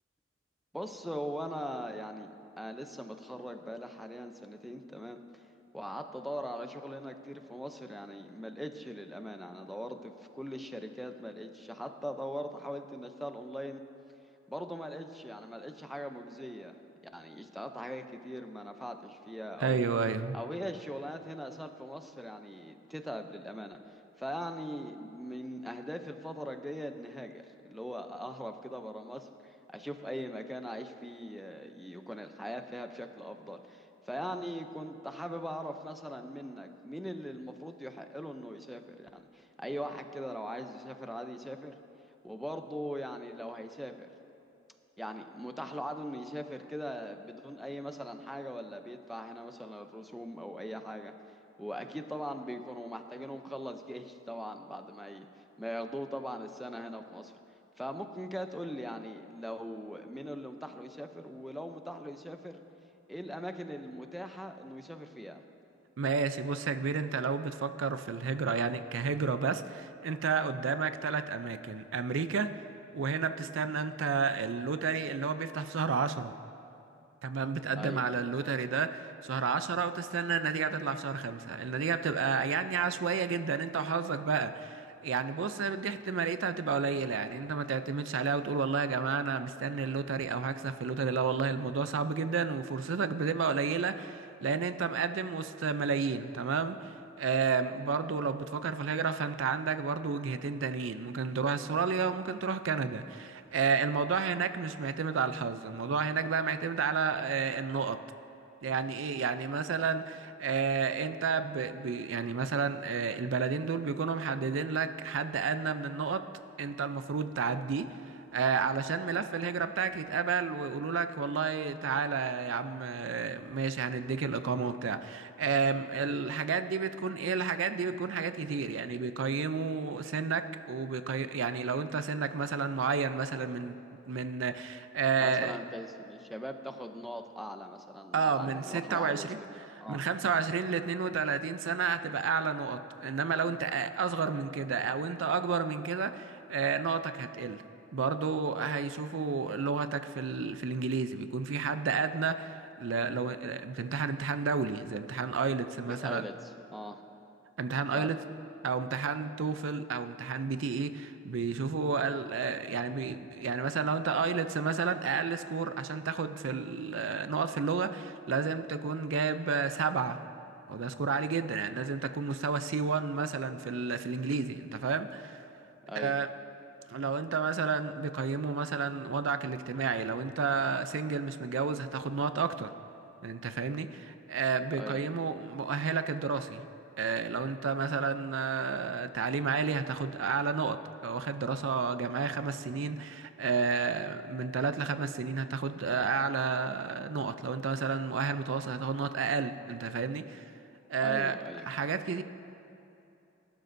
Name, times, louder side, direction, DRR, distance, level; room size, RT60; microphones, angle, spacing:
voice 1, 0.7-5.2 5.7-13.8 14.5-16.7 17.1-19.9 20.3-23.8 24.2-41.7 42.2-44.1 45.0-51.1 51.6-55.3 55.6-57.3 57.8-62.6 63.1-65.4 77.8-78.1 135.2-139.5 139.8-140.0 155.9-157.0 157.9-158.1 175.9-176.2 184.8-185.1 201.0-201.7, equal, ahead, 5 dB, 0.5 m, -41 dB
voice 2, 19.6-20.4 66.0-72.5 72.9-76.3 77.2-108.0 108.6-116.2 116.6-117.9 118.3-133.8 134.1-135.6 138.1-139.4 139.9-147.6 147.9-156.2 157.6-158.2 158.6-170.2 170.7-175.4 175.9-176.3 176.9-182.7 183.2-186.6 187.0-190.8 191.0-200.4 200.9-201.4 201.7-202.2, right 5 dB, 85° right, 11 dB, 0.5 m, -31 dB
19.5 x 12.0 x 2.6 m, 2.8 s
head